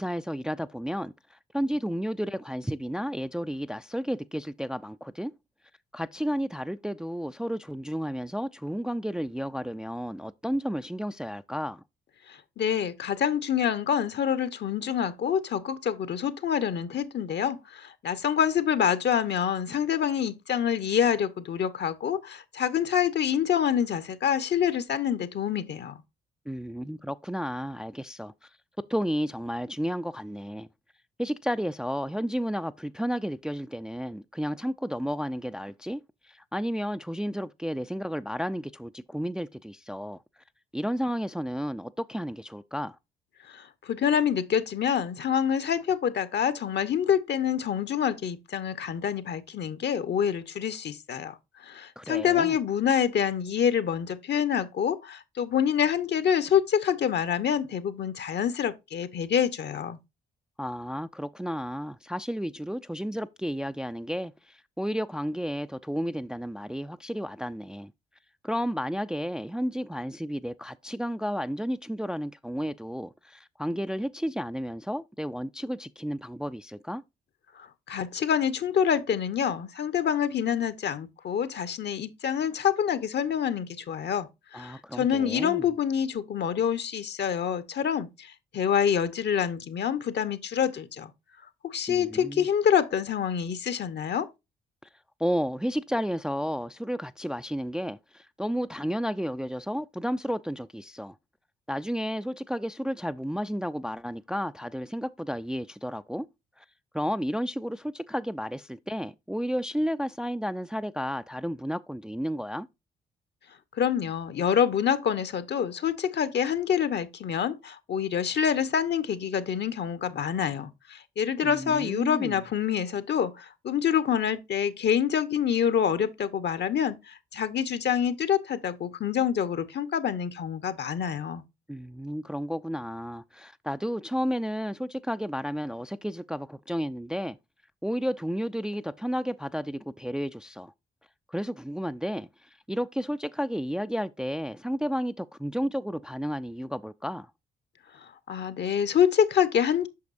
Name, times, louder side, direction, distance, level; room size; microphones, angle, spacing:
voice 1, 0.0-5.3 5.9-11.8 26.5-28.3 28.9-30.7 31.2-40.2 40.7-43.0 52.0-52.6 60.6-67.9 68.4-77.0 84.5-85.7 91.9-92.5 95.2-101.2 101.7-106.3 106.6-106.7 106.9-112.7 121.4-122.4 131.7-137.4 137.8-140.7 141.3-147.3, equal, 5° right, 0.4 m, -32 dB
voice 2, 12.3-26.0 43.5-51.4 51.6-60.0 77.6-91.1 91.6-94.3 113.8-131.4 148.3-149.9, left 8 dB, 55° left, 0.9 m, -26 dB
8.5 x 6.0 x 2.5 m
hypercardioid pair, 45°, 21 cm